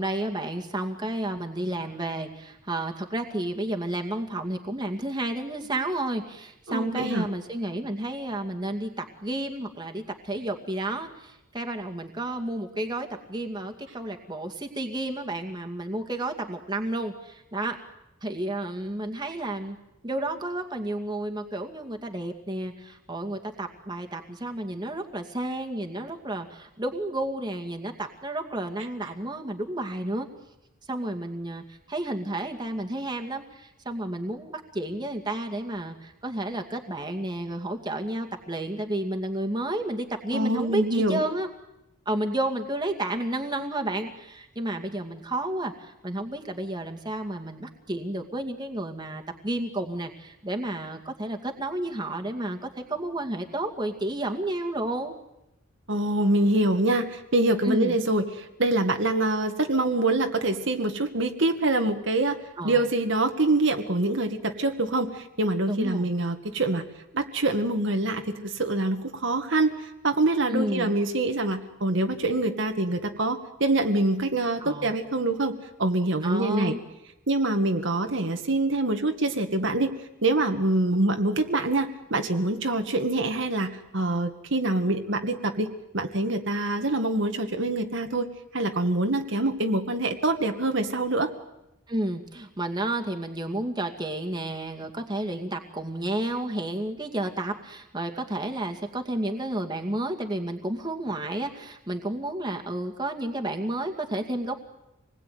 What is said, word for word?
Đây á bạn, xong cái, a, mình đi làm về, ờ, thật ra thì bây giờ mình làm văn phòng thì cũng làm thứ Hai đến thứ Sáu thôi, Ồ, xong vậy cái, hả? a, mình suy nghĩ mình thấy, a, mình nên đi tập gym hoặc là đi tập thể dục gì đó. Cái bắt đầu mình có mua một cái gói tập gym ở cái câu lạc bộ City Gym á bạn, mà mình mua cái gói tập một năm luôn. Đó, thì, ờ, mình thấy là vô đó có rất là nhiều người mà, kiểu như, người ta đẹp nè, rồi người ta tập bài tập làm sao mà nhìn nó rất là sang, nhìn nó rất là đúng gu nè, nhìn nó tập nó rất là năng động á, mà đúng bài nữa. Xong rồi mình, ờ, thấy hình thể người ta mình thấy ham lắm, xong rồi mình muốn bắt chuyện với người ta để mà có thể là kết bạn nè, rồi hỗ trợ nhau tập luyện, tại vì mình là người mới, mình đi tập gym mình Ồ, hổng biết mình gì hết hiểu. trơn á. Ờ, mình vô mình cứ lấy tạ mình nâng nâng thôi bạn. Nhưng mà bây giờ mình khó quá à, mình hổng biết là bây giờ làm sao mà mình bắt chuyện được với những cái người mà tập gym cùng nè, để mà có thể là kết nối với họ để mà có thể có mối quan hệ tốt rồi chỉ dẫn nhau đồ. Ồ, mình hiểu nha, mình hiểu cái vấn đề Ừm. này rồi. Đây là bạn đang, ơ, rất mong muốn là có thể xin một chút bí kíp hay là một cái, ơ, điều Ờ. gì đó, kinh nghiệm của những người đi tập trước, đúng không? Nhưng mà đôi khi Đúng là rồi. mình, ờ cái chuyện mà bắt chuyện với một người lạ thì thực sự là nó cũng khó khăn. Và không biết là đôi khi là Ừm. mình suy nghĩ rằng là, ồ, nếu bắt chuyện với người ta thì người ta có tiếp nhận mình một cách, ơ, tốt đẹp Ờ. hay không, đúng không? Ồ, mình hiểu vấn đề này. Ờ. Nhưng mà mình có thể xin thêm một chút chia sẻ từ bạn đi. Nếu mà, ừm, bạn muốn kết bạn nha, bạn chỉ muốn trò chuyện nhẹ hay là, ờ, khi nào mà mình bạn đi tập đi, bạn thấy người ta rất là mong muốn trò chuyện với người ta thôi, hay là còn muốn là kéo một cái mối quan hệ tốt đẹp hơn về sau nữa? Ừm, mình á thì mình vừa muốn trò chuyện nè, rồi có thể luyện tập cùng nhau, hẹn cái giờ tập, rồi có thể là sẽ có thêm những cái người bạn mới, tại vì mình cũng hướng ngoại á, mình cũng muốn là, ừ, có những cái bạn mới có thể thêm góc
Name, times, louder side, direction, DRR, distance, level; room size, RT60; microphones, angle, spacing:
voice 1, 0.0-17.8 18.2-19.8 20.0-30.3 30.9-41.5 42.1-55.2 57.6-58.0 62.6-62.9 65.7-66.1 70.5-70.9 74.6-74.9 76.2-76.8 91.9-104.6, right 1 dB, 20° right, 3 dB, 2.2 m, -31 dB
voice 2, 6.7-7.3 40.3-41.2 55.9-62.4 62.6-66.8 67.1-76.8 77.3-79.9 80.2-85.7 85.9-91.3, right 2 dB, 60° right, 6 dB, 1.8 m, -25 dB
27.0 x 20.5 x 9.4 m, 0.89 s
head